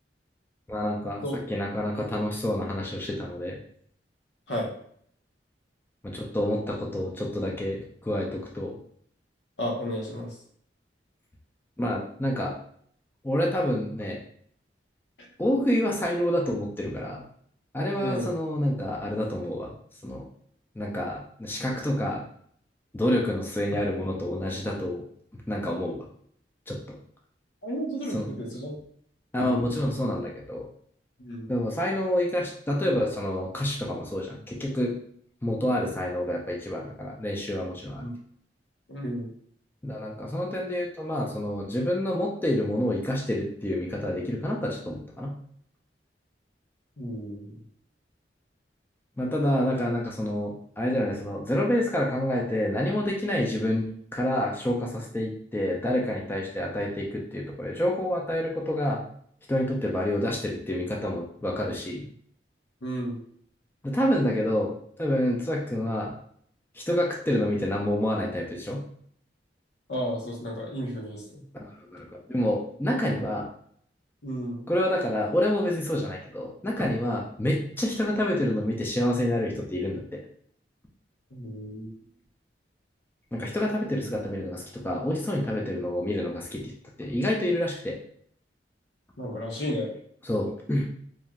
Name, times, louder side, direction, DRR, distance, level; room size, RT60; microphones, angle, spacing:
voice 1, 0.7-1.2 1.5-3.6 6.0-8.8 11.8-12.5 13.2-14.2 15.4-17.3 17.7-19.7 20.0-20.3 20.8-22.2 22.9-25.0 25.5-26.0 26.7-27.0 28.1-28.3 29.3-30.7 31.5-34.9 35.4-38.1 39.8-45.3 49.2-53.9 54.1-59.0 59.5-62.1 63.8-66.2 66.8-68.8 71.6-73.5 74.7-80.2 83.3-86.7 87.0-88.0 90.2-90.8, left 1 dB, 10° left, -2 dB, 0.4 m, -28 dB
voice 2, 9.6-10.3 18.0-18.4 27.6-28.8 29.3-29.7 31.2-31.5 38.0-38.1 38.9-39.3 47.0-47.5 62.8-63.2 69.9-71.4 74.2-74.6 81.3-81.9 89.2-89.9, equal, 75° left, -1 dB, 0.8 m, -33 dB
3.1 x 2.5 x 2.3 m, 0.63 s
head